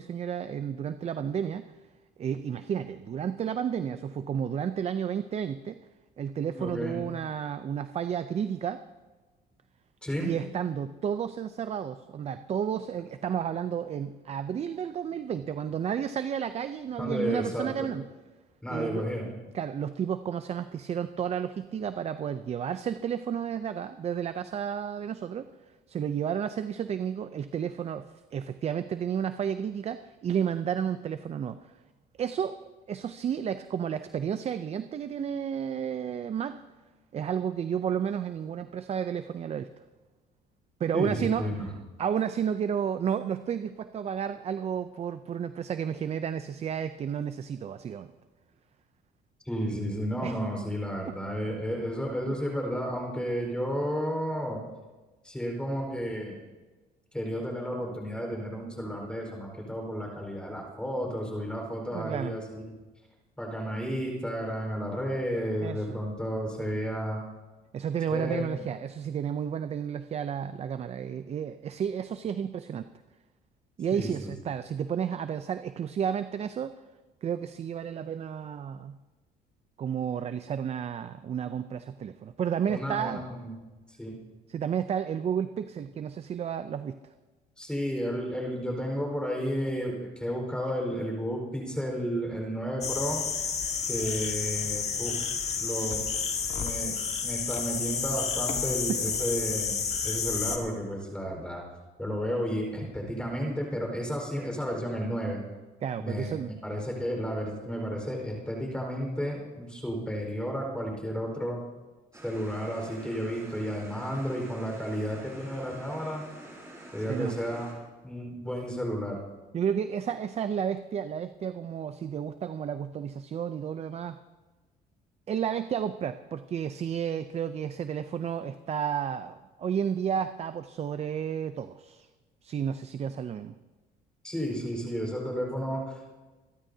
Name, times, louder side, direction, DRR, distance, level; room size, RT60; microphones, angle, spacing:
voice 1, 0.0-1.7 2.2-5.8 6.2-8.8 10.2-18.1 18.7-19.1 19.5-25.5 25.9-31.6 32.2-32.6 32.9-36.6 37.1-39.7 40.8-41.7 42.0-48.1 50.2-50.4 52.3-52.4 61.9-62.4 65.6-66.0 67.7-72.9 73.8-76.7 77.2-79.0 79.8-83.2 84.5-87.0 98.9-99.0 105.8-106.5 117.0-117.4 119.5-124.2 125.3-132.1 132.4-133.6, right 8 dB, 40° right, 11 dB, 0.5 m, -32 dB
voice 2, 6.5-7.0 10.0-10.3 17.0-17.9 18.6-19.3 40.9-41.7 49.4-54.6 55.2-56.4 57.1-62.6 63.4-67.2 68.1-68.6 73.9-74.3 82.6-83.6 83.9-84.2 87.6-93.2 93.8-95.2 95.6-96.0 96.6-101.6 102.0-105.4 106.0-111.6 112.2-116.2 116.9-117.7 118.0-119.2 134.2-136.1, equal, 5° left, 0 dB, 4.6 m, -32 dB
sound 1, 92.8-100.6, left 6 dB, 40° left, 1.6 m, -30 dB
sound 2, 112.1-117.7, right 1 dB, 15° right, 5.1 m, -47 dB
25.5 x 13.0 x 2.8 m, 1.2 s
cardioid pair, 110°, 17 cm